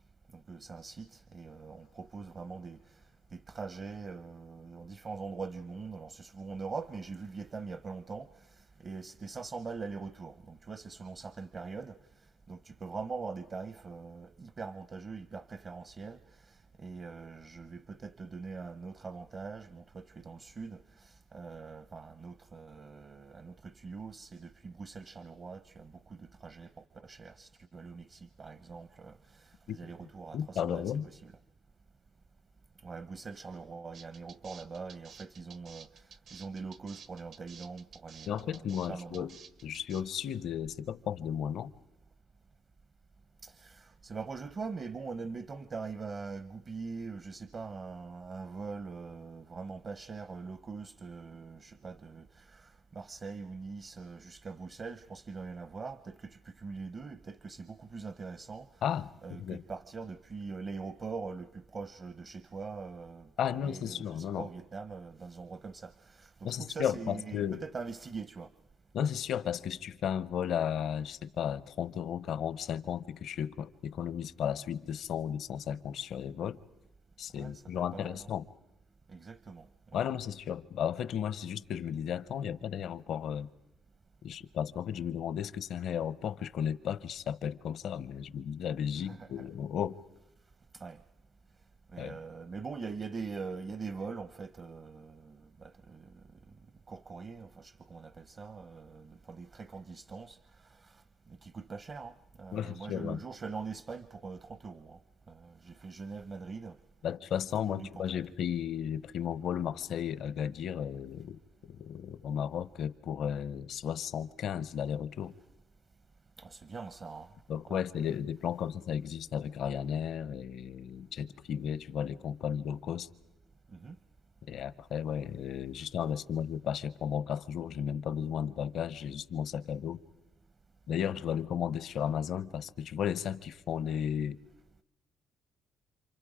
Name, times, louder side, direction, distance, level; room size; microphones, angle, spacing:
voice 1, 0.3-3.0 3.3-12.0 12.5-31.3 32.8-35.9 36.3-39.3 43.4-58.7 59.2-68.5 77.4-78.3 79.1-80.2 89.0-89.5 90.7-91.0 91.9-96.2 96.9-100.4 100.7-101.0 101.3-105.0 105.3-106.8 107.7-108.2 116.4-117.3 117.7-117.9 123.7-124.0, right 4 dB, 40° right, 0.7 m, -43 dB
voice 2, 30.3-31.1 38.3-39.3 39.6-41.7 58.8-59.1 59.4-59.6 63.4-64.5 66.4-67.6 68.9-76.6 77.2-78.5 79.9-83.5 84.2-90.0 92.0-92.2 102.5-103.2 107.0-111.4 111.7-115.3 117.5-123.1 124.5-130.0 130.9-134.4, left 9 dB, 70° left, 0.7 m, -34 dB
sound 1, 33.9-40.0, right 6 dB, 70° right, 1.1 m, -52 dB
28.5 x 26.5 x 5.0 m
cardioid pair, 90°, 0 cm